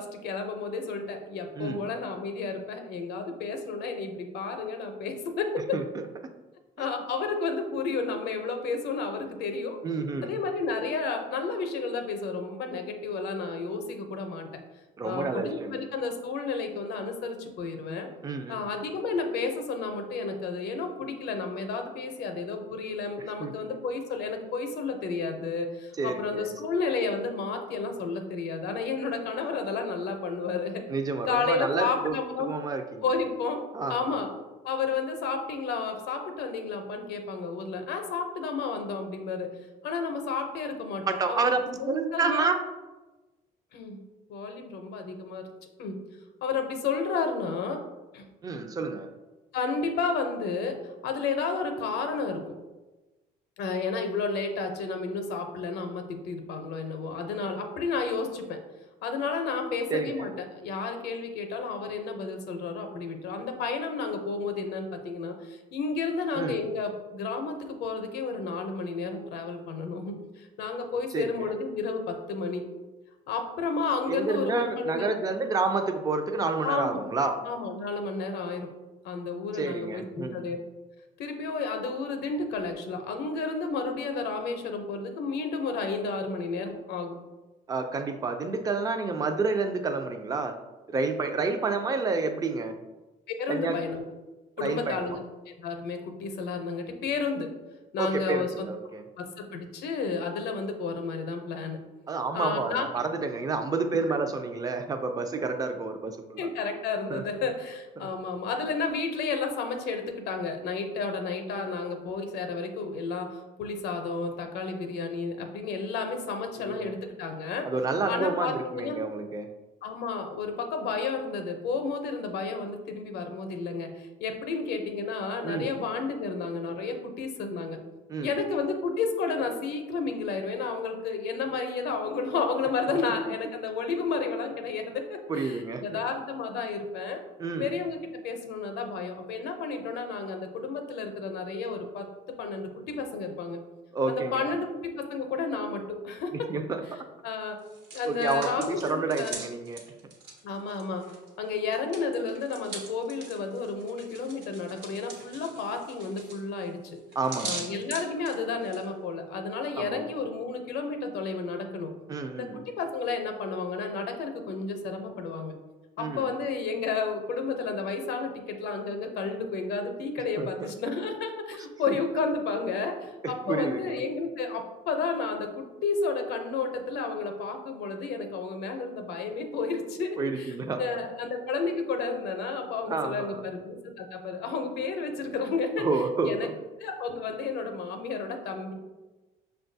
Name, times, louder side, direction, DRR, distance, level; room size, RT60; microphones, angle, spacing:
voice 1, 0.0-5.8 6.8-9.8 10.2-14.5 15.0-18.1 18.5-30.8 31.2-32.5 33.0-33.6 33.9-34.3 34.6-39.5 39.8-42.5 43.7-44.0 44.3-45.5 45.8-46.0 46.4-47.8 48.1-48.2 49.5-52.5 53.6-58.6 59.0-72.6 73.3-75.4 76.6-77.0 77.4-78.7 79.0-80.6 81.2-87.1 93.3-94.0 94.6-95.2 95.5-97.5 97.9-98.7 99.2-101.8 102.3-102.9 106.4-117.7 118.1-119.0 119.8-127.8 128.2-137.2 137.6-138.0 138.2-143.6 144.1-146.3 147.2-147.6 147.9-149.4 150.4-151.0 151.4-157.0 157.4-161.9 162.3-165.6 166.0-185.9 186.2-186.5 186.8-188.7, left 4 dB, 75° left, 5 dB, 0.6 m, -32 dB
voice 2, 1.6-1.9 5.7-5.8 6.8-6.9 9.8-10.3 15.0-15.9 18.2-18.6 23.4-23.5 26.0-26.5 30.9-33.1 33.7-34.2 41.1-42.6 48.4-49.1 59.9-60.3 66.3-66.6 71.1-71.5 74.1-77.4 79.5-80.5 87.7-90.6 90.9-92.7 93.5-93.8 94.6-95.2 98.0-99.0 102.1-106.5 107.1-107.2 108.0-108.1 116.6-116.9 117.6-119.5 125.4-125.7 128.1-128.4 135.3-135.8 137.4-137.7 143.9-144.6 146.5-146.8 148.0-149.8 157.2-157.7 159.8-160.1 162.1-162.6 166.0-166.3 170.4-170.7 171.9-172.0 173.5-174.0 180.2-180.8 182.9-183.4 185.8-186.5, right 4 dB, 20° right, 6 dB, 0.4 m, -29 dB
Hands, 147.6-151.3 151.6-158.8, right 3 dB, 80° right, 1.1 m, -41 dB
5.7 x 2.3 x 2.6 m, 1.1 s
cardioid pair, 110°, 17 cm